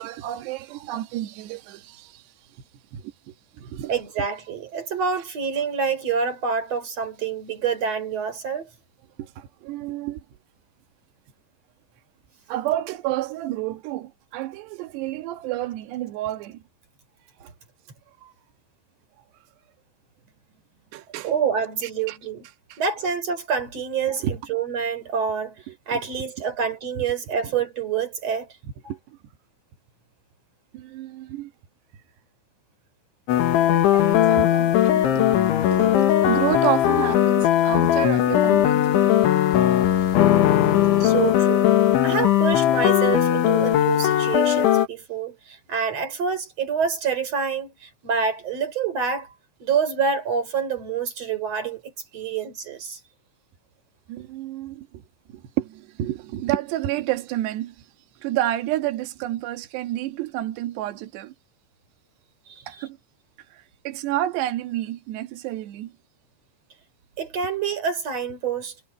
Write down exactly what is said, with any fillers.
or creating something beautiful. Exactly. It's about feeling like you're a part of something bigger than yourself. Mm, about the personal growth too. I think the feeling of learning and evolving. Oh, absolutely. That sense of continuous improvement, or at least a continuous effort towards it. Mm, growth often happens outside of your comfort zone. So true. I have pushed myself into a new situations before, and at first it was terrifying, but looking back, those were often the most rewarding experiences. Mm, that's a great testament to the idea that discomfort can lead to something positive. It's not the enemy necessarily. It can be a signpost.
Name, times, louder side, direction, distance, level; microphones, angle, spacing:
voice 1, 0.0-2.2 2.9-3.9 9.2-10.2 12.5-16.6 17.4-17.5 18.2-18.3 20.9-21.3 21.8-22.2 22.7-22.8 24.2-24.4 25.7-26.0 28.9-29.0 30.7-31.5 33.5-39.5 39.8-40.0 40.7-40.8 54.1-55.0 55.3-57.8 58.2-61.3 62.7-63.0 63.5-65.9, right 14 dB, 70° right, 3.5 m, -30 dB
voice 2, 3.9-8.7 21.2-22.5 22.8-25.6 25.9-28.5 39.2-39.4 41.0-41.7 42.0-49.3 49.6-53.0 62.5-62.8 67.2-68.7, right 6 dB, 35° right, 4.6 m, -27 dB
sound 1, 33.3-44.9, left 12 dB, 80° left, 4.3 m, -19 dB
omnidirectional pair, 5.3 m